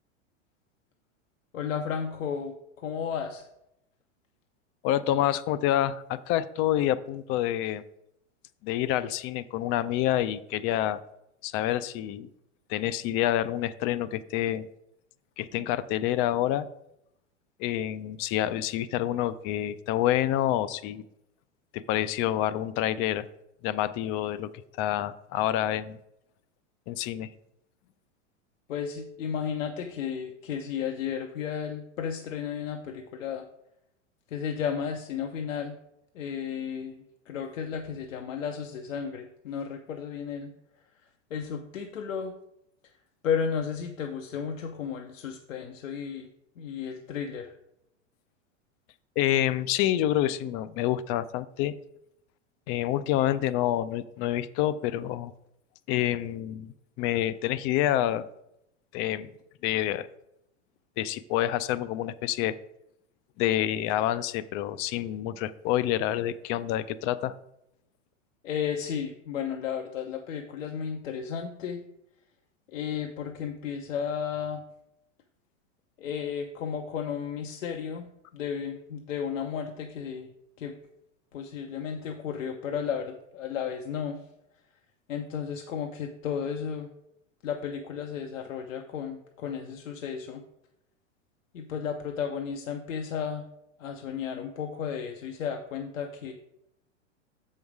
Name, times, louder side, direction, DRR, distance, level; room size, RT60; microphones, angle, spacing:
voice 1, 1.5-3.5 28.7-33.5 34.3-35.7 36.1-40.5 41.3-42.3 43.2-46.3 46.6-47.5 68.4-71.8 72.7-74.6 76.0-80.3 80.6-80.8 81.3-84.2 85.1-86.9 87.4-90.4 91.5-93.4 93.8-96.3, left 7 dB, 80° left, 4 dB, 0.8 m, -33 dB
voice 2, 4.8-7.8 8.6-11.0 11.4-12.3 12.7-14.7 15.4-16.7 17.6-21.0 21.7-23.3 23.6-24.5 24.8-26.0 26.9-27.3 49.2-51.7 52.7-55.3 55.9-58.3 58.9-59.3 59.6-60.1 61.0-62.6 63.4-67.3, left 12 dB, 35° left, 15 dB, 0.4 m, -27 dB
7.0 x 5.5 x 4.7 m, 0.83 s
hypercardioid pair, 110°, 38 cm